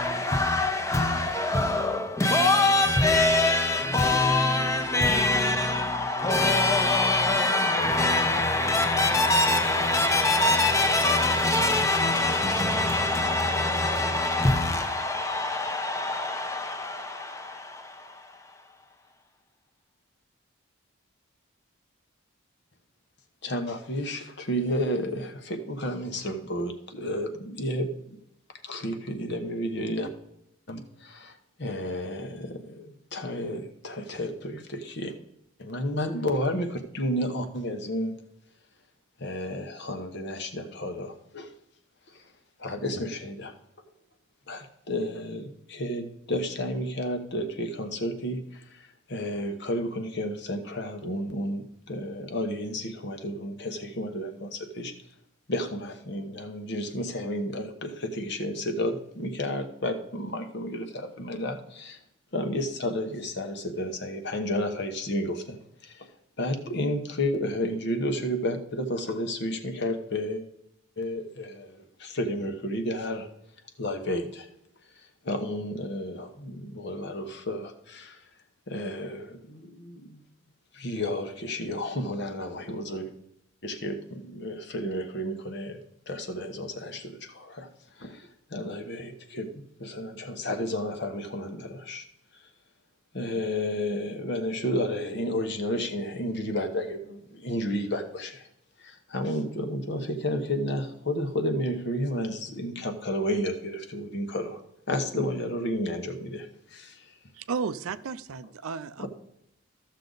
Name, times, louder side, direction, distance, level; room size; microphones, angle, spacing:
voice 1, 0.0-18.6, left 2 dB, 15° left, 0.9 m, -24 dB
voice 2, 23.4-28.2 28.6-30.1 30.7-35.1 35.6-38.1 39.2-41.5 42.1-42.2 42.6-43.5 44.5-54.9 55.5-62.0 62.3-66.1 66.4-70.4 71.0-73.3 73.8-74.5 75.2-78.2 78.7-80.2 80.7-83.1 83.6-85.8 86.1-87.7 88.0-92.0 93.1-98.5 98.8-104.6 104.9-107.1 109.0-109.1, left 1 dB, 55° left, 1.1 m, -32 dB
voice 3, 107.4-109.1, right 5 dB, 85° right, 0.5 m, -33 dB
14.0 x 6.7 x 4.0 m
head